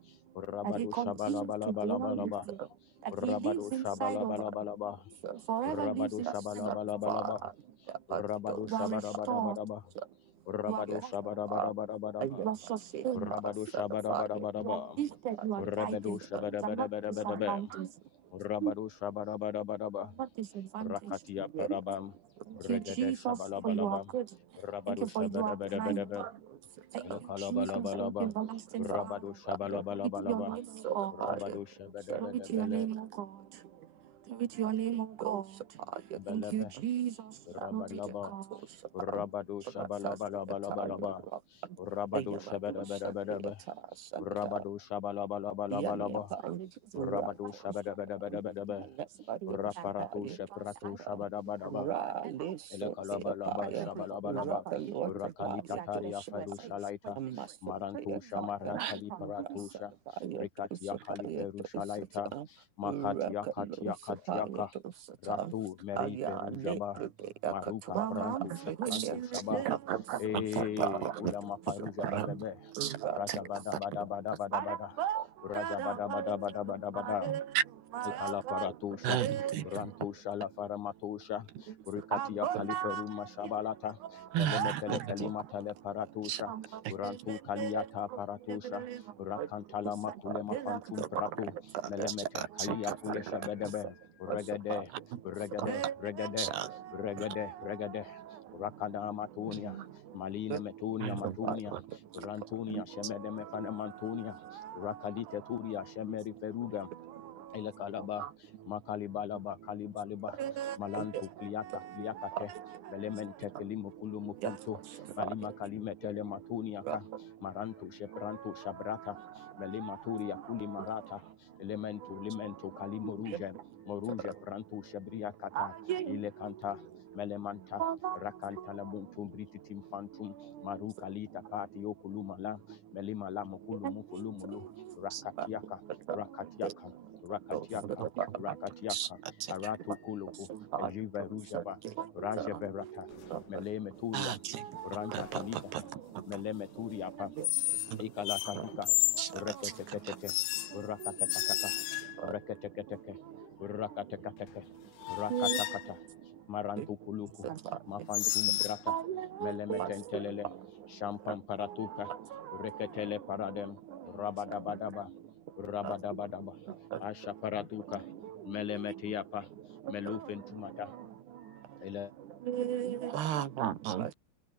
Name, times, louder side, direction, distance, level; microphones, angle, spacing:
voice 1, 0.0-2.5 3.1-5.2 5.7-7.4 8.1-9.8 10.5-12.5 13.1-15.0 15.6-17.6 18.3-20.1 20.8-22.1 22.5-24.1 24.6-26.2 27.0-28.3 28.8-30.5 31.2-32.9 36.2-36.7 37.5-38.4 38.9-41.2 41.8-43.6 44.2-46.3 47.0-48.9 49.5-51.9 52.7-54.6 55.1-57.2 57.6-59.9 60.4-62.3 62.8-64.7 65.2-67.0 67.5-68.5 68.9-69.8 70.2-72.6 73.1-74.9 75.4-77.3 78.2-79.2 79.6-86.5 86.9-88.8 89.2-91.5 91.9-94.9 95.2-96.5 96.9-98.2 98.5-99.8 100.1-101.7 102.1-106.9 107.5-110.4 110.8-111.6 112.0-112.5 112.9-114.8 115.2-117.0 117.4-123.6 123.9-125.7 126.1-126.9 127.1-127.8 128.2-130.3 130.6-134.6 135.0-135.8 136.1-136.9 137.2-138.0 138.4-138.5 138.8-139.2 139.5-140.5 140.8-141.8 142.1-143.1 143.5-144.4 144.8-145.6 146.3-147.3 148.0-148.9 149.3-150.3 150.7-151.1 151.6-151.8 152.2-153.2 153.4-154.7 155.1-156.0 156.5-157.5 157.9-159.0 159.4-160.5 160.9-162.2 162.5-163.8 164.0-165.1 165.6-166.6 167.0-168.0 168.5-169.5 169.9-170.9 171.8-172.1, left 10 dB, 65° left, 2.2 m, -38 dB
voice 2, 0.6-2.2 3.2-4.4 5.2-6.8 7.1-7.2 8.1-8.2 8.5-9.0 9.3-9.6 10.7-11.0 11.5-11.7 12.2-13.3 14.1-14.2 14.6-16.4 16.7-16.9 17.2-17.9 20.4-20.9 21.5-21.7 22.7-23.4 23.6-24.2 24.9-26.0 27.5-28.9 29.7-29.8 30.3-31.4 32.1-33.1 34.6-35.4 36.3-37.1 37.7-37.8 38.3-38.4 39.1-39.2 39.8-40.2 40.8-40.9 42.1-42.3 45.7-46.0 46.4-46.7 46.9-47.3 49.3-49.6 50.0-50.4 51.7-53.2 53.6-55.1 55.4-55.8 56.3-56.5 57.2-57.4 57.9-58.7 60.2-60.5 61.2-61.4 62.3-62.4 62.8-63.3 63.6-63.9 64.3-64.6 65.4-65.5 66.0-67.1 67.4-67.5 67.9-69.3 69.5-69.8 70.8-70.9 72.8-73.1 74.5-75.2 75.5-76.4 77.1-77.5 77.9-78.7 79.2-79.6 82.1-83.0 84.5-84.7 86.5-86.6 87.0-87.2 87.6-87.9 88.5-89.0 89.4-89.5 90.5-90.8 92.0-92.1 94.7-94.8 95.6-96.3 97.4-97.5 100.5-100.6 101.4-101.6 110.4-111.1 112.2-112.4 114.4-114.5 115.2-115.3 116.9-117.0 119.8-119.9 125.6-126.2 127.8-128.2 133.8-133.9 135.4-135.5 136.1-136.2 136.6-136.7 137.5-137.7 138.2-138.3 140.7-140.9 141.5-141.6 142.2-142.5 143.3-143.4 144.6-144.9 147.4-147.5 151.0-151.1 152.2-152.3 155.3-155.6 156.8-156.9 157.4-157.6 158.9-159.9 161.9-162.8 165.8-165.9 166.9-167.0 170.1-170.2 172.5-173.1, right 11 dB, 60° right, 2.5 m, -35 dB
voice 3, 25.9-26.3 30.2-30.3 42.7-42.8 48.3-48.4 58.7-59.0 59.4-59.6 68.5-68.6 68.9-69.1 69.7-71.3 72.0-72.4 72.8-73.4 77.3-77.6 79.0-79.9 82.5-82.7 84.3-85.3 86.3-86.4 91.0-91.1 92.2-93.2 95.1-95.2 95.6-95.7 96.4-96.7 97.2-97.3 99.5-99.9 101.0-101.8 102.7-102.8 103.6-103.7 108.0-108.3 120.1-120.2 120.8-120.9 123.0-123.4 135.1-135.2 137.7-138.1 138.9-139.1 139.4-139.5 144.1-144.6 145.1-145.8 146.2-146.3 147.9-148.0 148.6-148.8 149.2-149.7 150.1-150.2 158.5-158.6 164.7-164.8 166.1-166.3 172.8-174.1, right 11 dB, 90° right, 4.0 m, -36 dB
sound 1, 143.1-143.4 145.2-145.5 147.4-147.9 148.2-149.3 150.2-152.3 154.5-154.6 155.0-155.9 158.1-158.8, left 20 dB, 85° left, 2.0 m, -31 dB
omnidirectional pair, 4.5 m